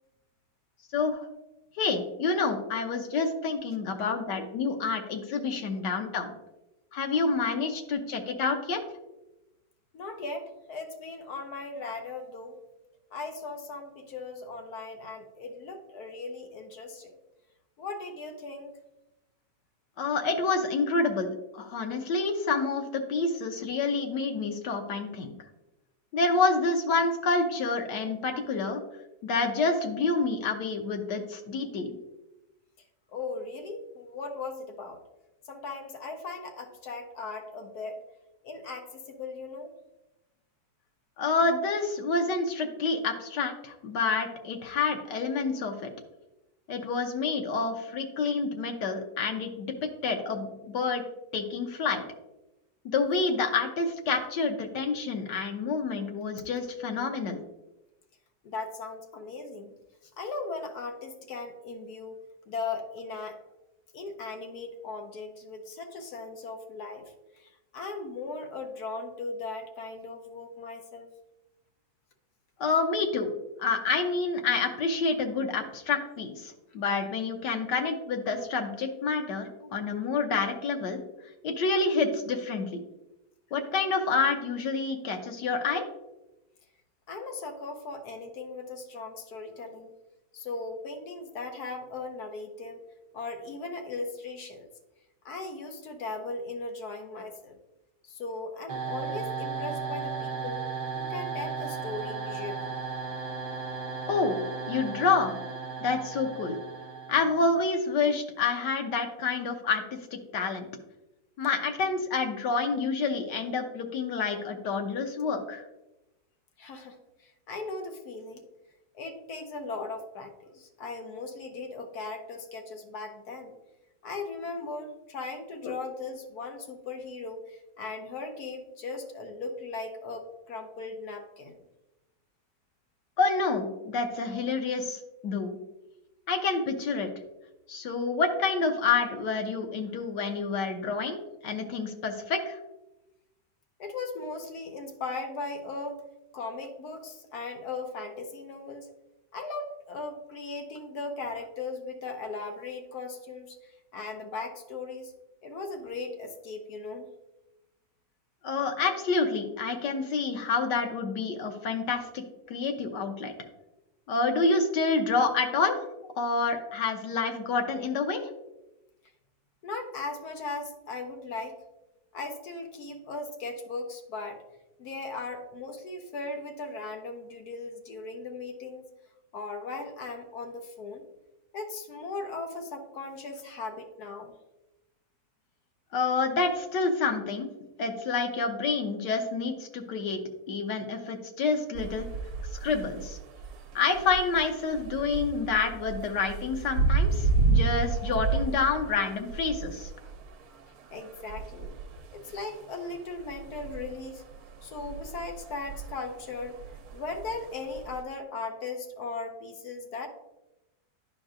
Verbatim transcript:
So, hey, you know, I was just thinking about that new art exhibition downtown. Have you managed to check it out yet? Not yet. It's been on my radar though. I saw some pictures online and it looked really interesting. What did you think? Uh, it was incredible. Honestly, some of the pieces really made me stop and think. There was this one sculpture in particular that just blew me away with its detail. Oh, really? What was it about? Sometimes I find abstract art a bit inaccessible, you know. Uh, this wasn't strictly abstract, but it had elements of it. It was made of reclaimed metal and it depicted a bird taking flight. The way the artist captured the tension and movement was just phenomenal. That sounds amazing. I love when an artist can imbue the ina- inanimate objects with such a sense of life. I'm more uh, drawn to that kind of work myself. Uh, me too. Uh, I mean, I appreciate a good abstract piece, but when you can connect with the subject matter on a more direct level, it really hits differently. What kind of art usually catches your eye? I'm a sucker for anything with a strong storytelling. So, paintings that have a narrative or even a illustrations. I used to dabble in a drawing myself. So, I'm always impressed by the people who can tell a story visually. Oh, you draw. That's so cool. I've always wished I had that kind of artistic talent. My attempts at drawing usually end up looking like a toddler's work. I know the feeling. It takes a lot of practice. I mostly did a character sketches back then. I remember trying to draw this one superhero and her cape just looked like a crumpled napkin. Oh no, that's a hilarious though. I can picture it. So, what kind of art were you into when you were drawing? Anything specific? It was mostly inspired by uh, comic books and uh, fantasy novels. I loved uh, creating the characters with the elaborate costumes and the backstories. It was a great escape, you know. Uh, absolutely. I can see how that would be a fantastic creative outlet. Uh, do you still draw at all, or has life gotten in the way? Not as much as I would like. I still keep a sketchbooks, but they are mostly filled with a random doodles during the meetings or while I'm on the phone. It's more of a subconscious habit now. Uh, that's still something. It's like your brain just needs to create, even if it's just little scribbles. I find myself doing that with the writing sometimes, just jotting down random phrases. Exactly. It's like a little mental release. So, besides that sculpture, were there any other artists or pieces that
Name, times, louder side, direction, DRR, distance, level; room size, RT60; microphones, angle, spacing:
voice 1, 0.9-1.3 1.8-6.3 6.9-8.8 20.0-25.3 26.1-28.8 29.2-31.9 41.2-45.9 46.7-49.7 50.0-51.0 51.3-52.0 52.8-57.4 72.6-73.3 73.6-81.0 81.4-82.7 83.5-85.8 104.1-104.4 104.7-105.3 105.8-106.6 107.1-110.7 111.4-115.6 125.6-125.8 133.2-135.6 136.3-137.1 137.7-142.6 158.4-162.2 162.5-163.3 164.1-165.7 166.2-168.3 185.9-187.5 187.8-190.2 190.5-192.1 192.6-193.2 193.7-199.9, left 4 dB, 90° left, 4 dB, 1.5 m, -28 dB
voice 2, 9.9-12.6 13.1-17.2 17.8-18.7 33.1-35.0 35.5-38.0 38.4-39.7 58.4-59.7 60.2-63.4 63.9-71.1 87.1-89.9 90.3-92.8 93.1-94.7 95.2-97.6 98.0-100.6 101.0-102.8 116.6-118.4 118.9-123.5 124.0-131.6 143.8-146.0 146.3-148.9 149.3-155.1 155.4-157.1 169.6-171.6 172.1-174.4 174.8-178.8 179.3-181.0 181.5-184.3 200.9-201.8 202.1-204.2 204.6-206.6 206.9-210.1, left 3 dB, 70° left, 5 dB, 1.4 m, -38 dB
sound 1, 98.7-107.6, right 5 dB, 40° right, 0.7 m, -35 dB
sound 2, 191.7-208.0, right 4 dB, 70° right, 1.1 m, -32 dB
11.5 x 4.5 x 2.5 m, 0.96 s
omnidirectional pair, 1.8 m